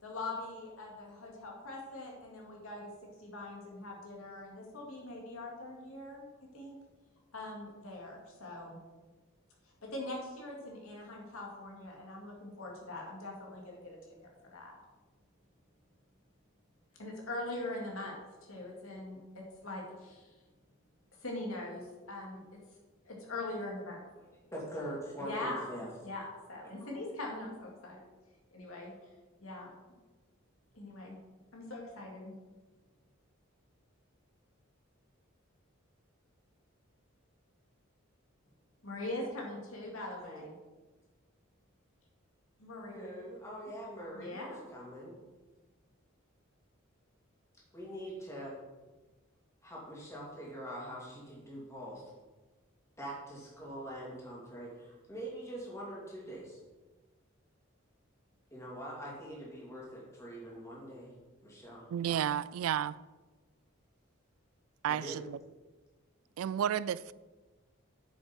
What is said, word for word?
the lobby at the Hotel Crescent, and then we go to Sixty Vines and have dinner. And this will be maybe our third year, I think, um, there. So, but then next year it's in Anaheim, California, and I'm looking forward to that. I'm definitely going to get a ticket for that. And it's earlier in the month too. It's in, it's like Cindy knows. Um, it's it's earlier in the month. The third, fourth, yeah, fifth. Yeah. So, and Cindy's coming. I'm so excited. Anyway, yeah. Anyway, I'm so excited. Maria's coming too, by the way. Maria. Oh yeah, Maria's yeah. coming. We need to help Michelle figure out how she can do both. Back to school and Tom Ferry. Maybe just one or two days. You know what? I think it'd be worth it for even one day, Michelle. Yeah, yeah. I should. And what are the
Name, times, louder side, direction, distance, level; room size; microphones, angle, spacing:
voice 1, 0.0-2.9 3.2-6.3 6.5-6.8 7.3-8.8 9.8-14.0 14.4-14.8 17.0-18.2 18.4-20.3 21.2-22.4 23.0-24.0 25.2-28.1 28.5-28.9 29.4-29.7 30.7-31.2 31.5-32.3 38.8-40.6 42.6-43.1 44.1-44.6, left 2 dB, 85° left, 2.5 m, -42 dB
voice 2, 24.2-25.9 40.2-40.4 42.9-45.2 47.7-48.6 49.6-52.0 53.0-56.6 58.5-61.1 61.4-61.8 64.9-65.2, right 1 dB, 15° left, 2.6 m, -43 dB
voice 3, 61.9-63.0 64.8-65.4 66.4-67.1, right 9 dB, 90° right, 0.3 m, -32 dB
8.9 x 6.9 x 4.4 m
head